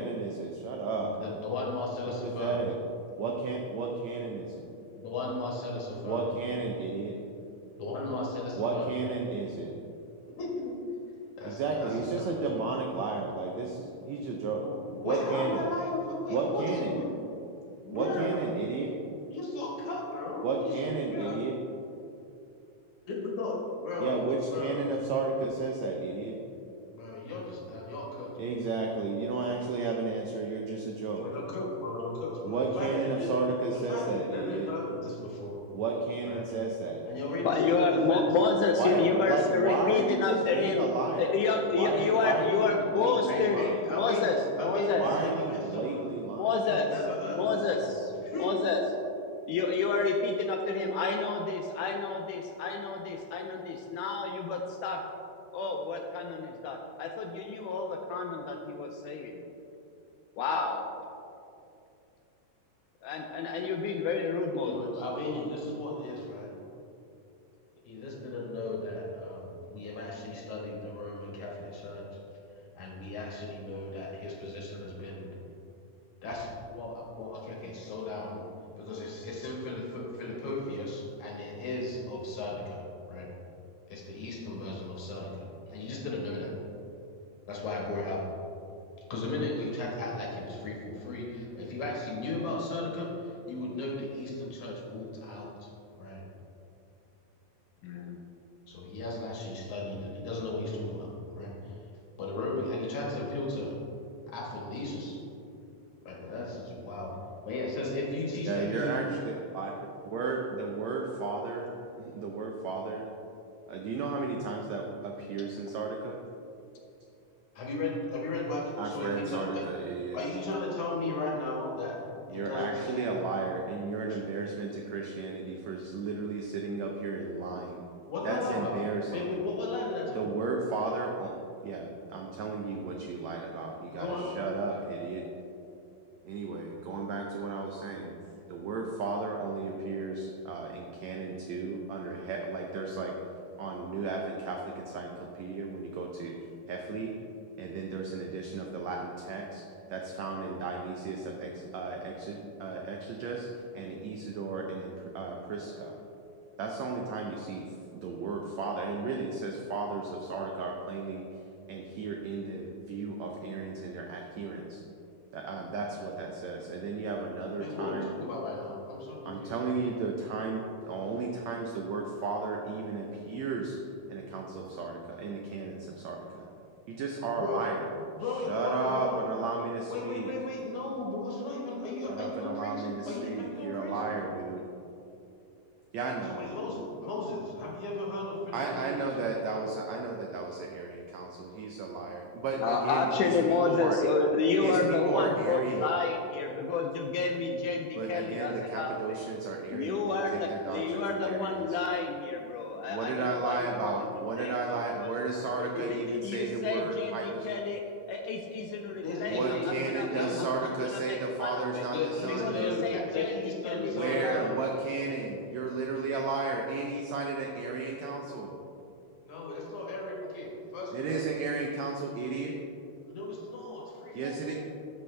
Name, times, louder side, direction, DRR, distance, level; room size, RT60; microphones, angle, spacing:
voice 1, 0.0-1.1 2.2-2.7 3.2-4.6 6.0-7.2 8.5-9.7 11.4-14.7 15.0-15.7 16.3-17.0 17.9-18.9 20.4-21.5 24.0-26.4 28.4-31.3 32.4-34.7 35.7-37.0 38.8-43.8 44.9-46.5 108.5-111.7 112.0-113.0 113.7-116.2 118.8-120.2 122.3-127.8 128.2-129.3 130.1-131.3 131.6-135.2 136.2-138.1 138.5-143.1 143.6-146.3 146.7-147.1 147.6-149.6 149.9-155.9 156.6-161.2 161.7-164.8 165.3-168.1 169.2-173.8 174.1-176.5 176.9-177.9 178.3-180.3 182.0-184.6 185.9-186.4 188.5-194.1 194.6-195.9 197.9-201.8 202.9-207.5 209.2-212.9 213.9-218.6 220.9-222.6 224.1-224.5, right 4 dB, 90° right, 1 dB, 1.5 m, -34 dB
voice 2, 1.0-2.6 5.0-6.3 7.8-8.9 10.4-10.8 11.4-12.3 14.6-17.2 17.8-18.4 19.3-21.5 23.1-24.8 26.9-28.3 31.2-33.3 33.7-35.6 36.3-36.5 37.1-38.3 43.3-46.1 46.7-48.6 64.6-66.5 67.8-72.2 72.7-75.3 76.2-78.5 78.8-83.3 83.9-86.5 87.5-88.2 89.1-95.7 96.0-96.2 98.7-101.8 102.2-103.8 104.3-105.2 106.1-107.2 107.5-109.0 117.6-119.6 120.1-122.0 122.3-123.1 124.1-124.2 128.1-128.8 129.1-130.2 133.9-134.3 167.6-169.5 176.9-177.6 177.9-179.2 179.9-184.2 186.3-189.0 209.0-209.7 210.1-210.5 211.9-214.6 216.1-216.2 219.2-221.2 223.1-224.5, left 2 dB, 65° left, -2 dB, 2.7 m, -36 dB
voice 3, 37.4-40.9 41.2-43.6 43.9-44.4 44.6-45.0 46.4-46.9 47.3-48.1 48.4-48.8 49.5-55.0 55.5-59.5 60.4-60.8 63.0-64.9 97.8-98.2 192.6-199.2 199.7-204.6 204.9-205.1 205.6-207.8 208.1-211.9 212.4-213.4 213.6-214.6, left 4 dB, 80° left, 3 dB, 1.9 m, -30 dB
13.0 x 6.1 x 3.3 m, 2.7 s
omnidirectional pair, 4.0 m